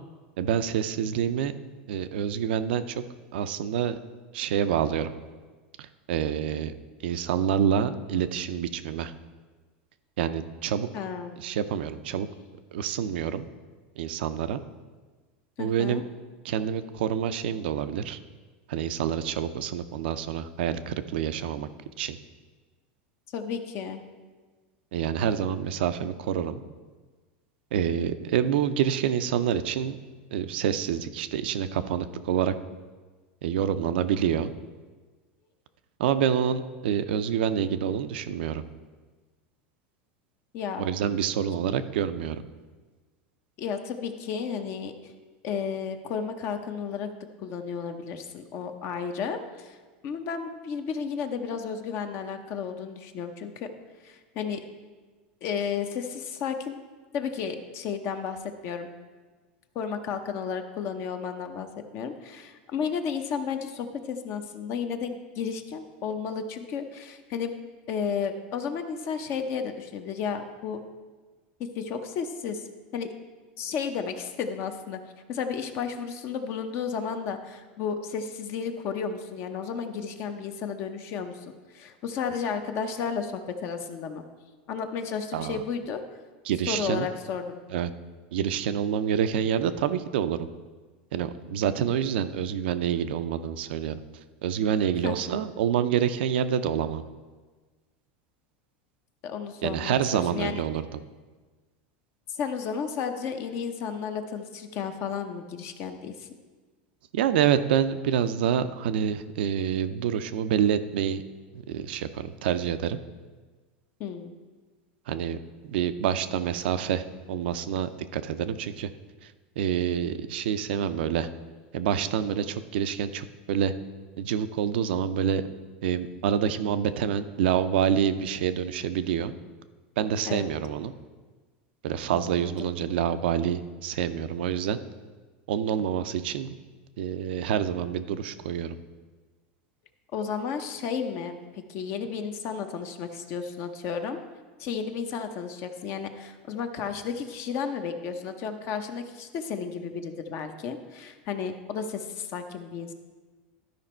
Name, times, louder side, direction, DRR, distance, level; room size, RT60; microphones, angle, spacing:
voice 1, 0.4-1.5 1.9-3.0 3.3-4.0 4.3-5.1 5.8-6.7 7.0-9.1 10.2-10.9 11.4-12.3 12.7-13.5 14.0-14.6 15.6-16.0 16.4-18.2 18.7-21.7 22.0-22.2 24.9-26.5 27.7-30.0 30.3-32.5 33.4-34.5 36.0-38.6 40.8-42.4 85.3-85.6 86.5-87.1 87.7-87.9 88.3-90.5 91.1-94.0 94.4-97.0 99.6-100.8 107.1-111.2 111.5-113.0 115.1-115.4 115.6-118.9 119.6-121.3 121.7-123.7 124.2-125.4 125.8-129.3 130.0-130.9 131.8-134.8 135.5-136.6 137.0-138.8, right 9 dB, 80° right, 11 dB, 0.5 m, -27 dB
voice 2, 10.9-11.4 15.6-16.0 23.3-24.0 40.5-40.8 43.6-45.1 45.4-47.1 47.4-49.8 50.0-53.7 54.0-54.6 55.4-56.8 57.1-58.9 59.7-67.6 67.9-70.8 71.7-72.6 72.9-73.1 73.6-75.0 75.3-84.3 84.7-86.0 86.7-87.6 95.0-95.2 99.2-100.6 102.3-106.3 114.0-114.3 130.3-130.5 132.1-132.7 140.1-144.2 144.6-152.9, left 6 dB, 50° left, 6 dB, 0.8 m, -33 dB
12.0 x 5.1 x 4.4 m, 1.4 s
supercardioid pair, 120°, 5 cm